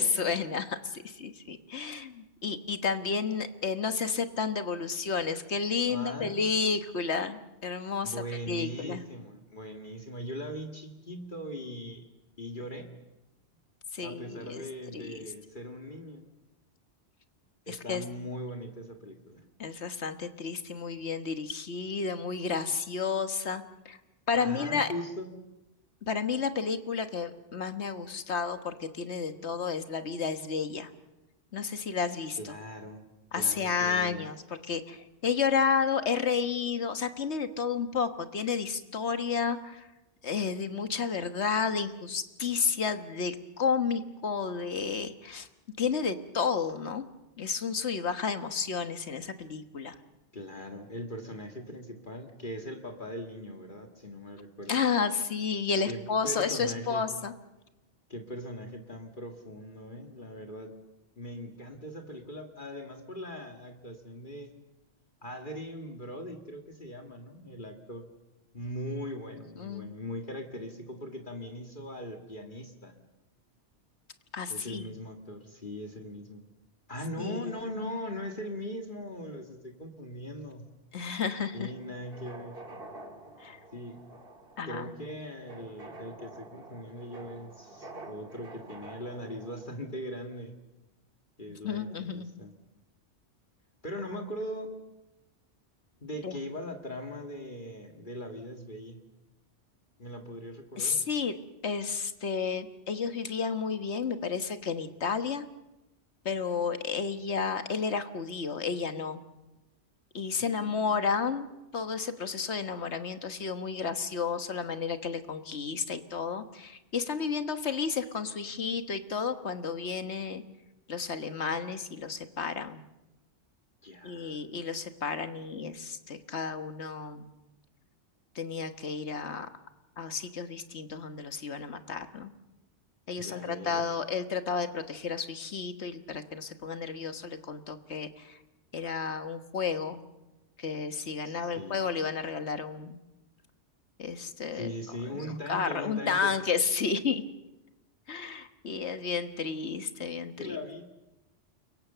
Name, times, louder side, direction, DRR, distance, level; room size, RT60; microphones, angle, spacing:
voice 1, 0.0-8.1 8.5-9.0 13.9-14.6 14.9-15.3 17.7-18.0 19.6-24.0 24.3-24.9 26.0-30.9 31.5-32.5 33.3-39.9 40.2-45.5 45.8-47.1 47.4-49.9 54.7-57.3 69.6-69.9 74.3-74.9 77.2-77.5 80.9-81.7 83.4-83.6 84.6-85.0 91.6-92.3 96.2-96.4 100.8-101.4 101.6-105.5 106.2-109.2 110.1-111.5 111.7-120.4 120.9-122.8 124.0-127.3 128.3-129.5 130.0-132.3 133.1-138.4 138.7-140.0 140.6-143.0 144.0-144.7 145.5-147.2 148.1-150.6, left 5 dB, 75° left, 9 dB, 1.6 m, -31 dB
voice 2, 5.9-6.5 8.0-12.1 12.4-13.0 14.0-16.3 17.7-19.4 24.3-25.3 32.4-34.3 50.3-54.8 55.8-57.1 58.1-60.8 61.2-64.5 65.2-68.1 68.5-73.0 74.5-76.5 76.9-80.7 81.5-82.6 83.7-84.1 84.7-90.5 91.4-92.5 93.8-94.8 96.0-99.0 100.0-101.1 110.4-111.0 123.8-124.4 133.2-133.8 141.2-141.8 144.5-146.4 150.4-150.9, equal, 45° left, 4 dB, 2.2 m, -40 dB
sound 1, 81.6-89.7, right 2 dB, 55° right, 2.3 m, -48 dB
29.5 x 23.5 x 6.8 m, 0.99 s
omnidirectional pair, 1.2 m